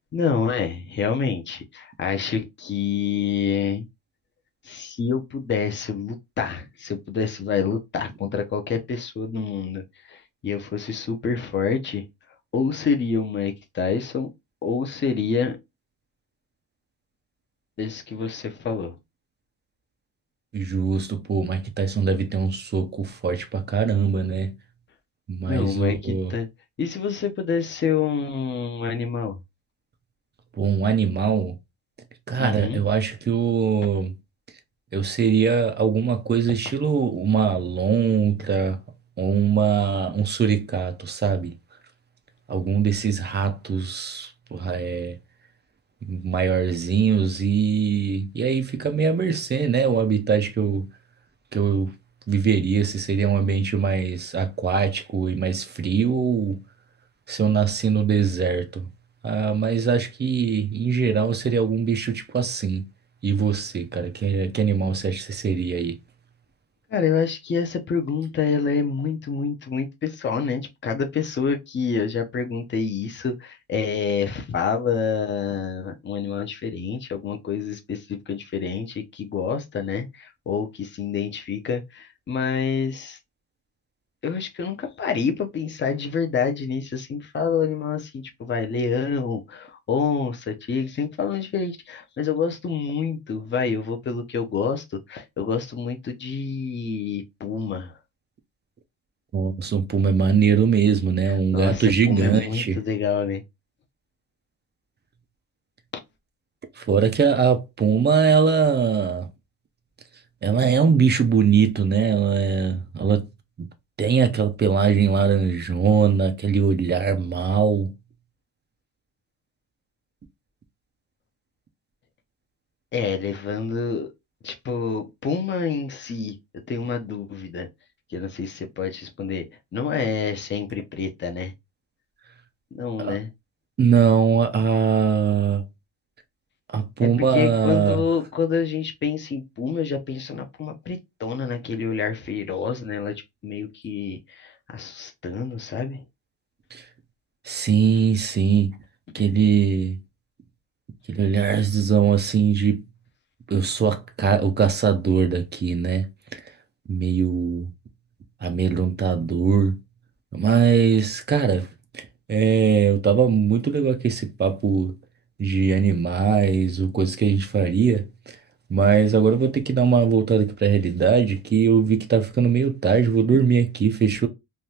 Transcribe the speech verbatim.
Não, é, realmente. Acho que se eu pudesse lutar, se eu pudesse, vai, lutar contra qualquer pessoa no mundo e eu fosse super forte, ou seria o Mike Tyson, ou seria esse que você falou. Justo, pô, o Mike Tyson deve ter um soco forte pra caramba, né? Não, o Mas Mike o, Tyson. E se você pudesse ser um animal? pô, um animal, cara, Uhum. eu acho que o eu seria alguma coisa estilo uma lontra ou uma um suricato, sabe? Algum desses ratos, porra, é maiorzinhos e e aí fica meio à mercê, né? O habitat que eu que eu viveria, se seria um ambiente mais aquático e mais frio, ou se eu nasci no deserto. Ah, mas acho que, em geral, seria algum bicho tipo assim. E você, cara, que, que animal você acha que você seria aí? Cara, eu acho que essa pergunta ela é muito, muito, muito pessoal, né? Tipo, cada pessoa que eu já perguntei isso é, fala um animal diferente, alguma coisa específica diferente que gosta, né? Ou que se identifica, mas eu acho que eu nunca parei pra pensar de verdade nisso. Eu sempre falo animal assim, tipo, vai, leão, onça, tigre, sempre falam diferente. Mas eu gosto muito, vai, eu vou pelo que eu gosto. Eu gosto muito de puma. Nossa, um puma é maneiro mesmo, né? Um gato Nossa, puma é muito gigante. legal, né? Fora que a, a puma, ela, ela é um bicho bonito, né? Ela, é, ela tem aquela pelagem laranjona, aquele olhar mau. É, levando, tipo, puma em si, eu tenho uma dúvida, que eu não sei se você pode responder. Não é sempre preta, né? Não, né? Não, a, a É porque puma. quando, quando a gente pensa em puma, eu já penso na puma pretona, naquele olhar feroz, né? Ela, tipo, meio que assustando, sabe? Sim, sim. Aquele, aquele olharzão assim de eu sou a ca- o caçador daqui, né? Meio amedrontador. Mas, cara, é, eu tava muito legal aqui esse papo de animais, ou coisas que a gente faria. Mas agora eu vou ter que dar uma voltada aqui pra realidade, que eu vi que tá ficando meio tarde. Vou dormir aqui, fechou?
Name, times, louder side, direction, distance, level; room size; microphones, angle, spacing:
voice 1, 0.1-3.9 4.6-12.0 12.5-14.3 14.6-15.5 17.8-19.0 25.5-26.5 26.8-29.4 32.4-32.8 66.9-83.2 84.2-97.9 101.2-103.4 122.9-124.1 124.4-126.4 126.7-127.7 128.1-129.5 129.7-131.5 132.7-133.3 137.0-146.0, left 6 dB, 25° left, 0.5 m, -27 dB
voice 2, 20.5-24.5 25.3-26.3 30.6-31.5 32.3-34.2 34.9-38.8 39.2-41.5 42.5-45.2 46.1-50.9 51.5-51.9 52.3-56.6 57.3-58.9 59.2-62.9 63.2-66.0 99.3-102.8 106.8-109.3 110.4-113.3 113.6-113.7 114.0-117.9 133.0-133.2 133.8-135.6 136.7-138.0 146.7-146.8 147.5-148.7 149.1-150.0 151.1-152.8 153.5-156.4 156.9-157.7 158.4-159.8 160.3-161.7 161.9-162.0 162.3-164.9 165.4-168.4 168.7-174.3, right 6 dB, 25° right, 0.4 m, -21 dB
3.3 x 2.2 x 2.7 m
cardioid pair, 115°, 45 cm